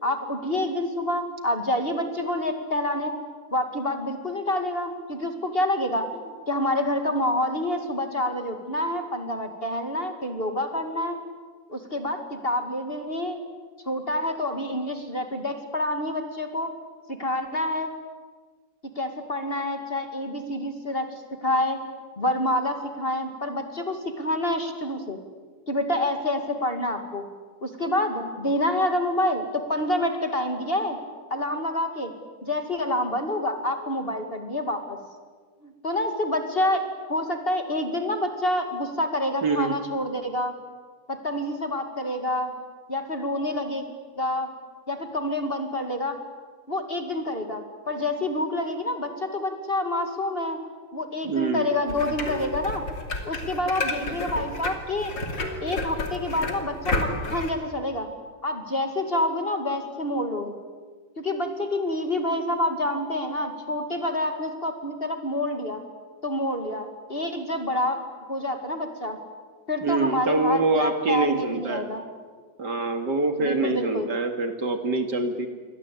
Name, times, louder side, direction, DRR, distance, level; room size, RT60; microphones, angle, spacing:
voice 1, 0.0-3.1 3.5-11.2 11.7-13.4 13.9-16.7 17.1-17.9 19.0-21.1 21.4-21.8 22.2-25.2 25.7-27.3 27.6-31.0 31.3-32.1 32.4-35.0 35.6-36.8 37.1-40.5 41.1-42.5 42.9-43.8 44.2-44.5 44.9-46.2 46.7-50.6 50.9-52.8 53.2-55.1 55.6-58.1 58.4-60.6 61.2-65.8 66.2-68.0 68.3-69.2 69.7-72.0 73.4-74.1, left 1 dB, 30° left, 6 dB, 2.4 m, -27 dB
voice 2, 39.4-39.8 51.2-51.6 69.8-71.9 72.6-75.5, right 3 dB, 60° right, 6 dB, 2.8 m, -25 dB
sound 1, 51.9-57.5, left 2 dB, 65° left, 3.5 m, -31 dB
28.5 x 24.0 x 8.5 m, 1.5 s
omnidirectional pair, 2.1 m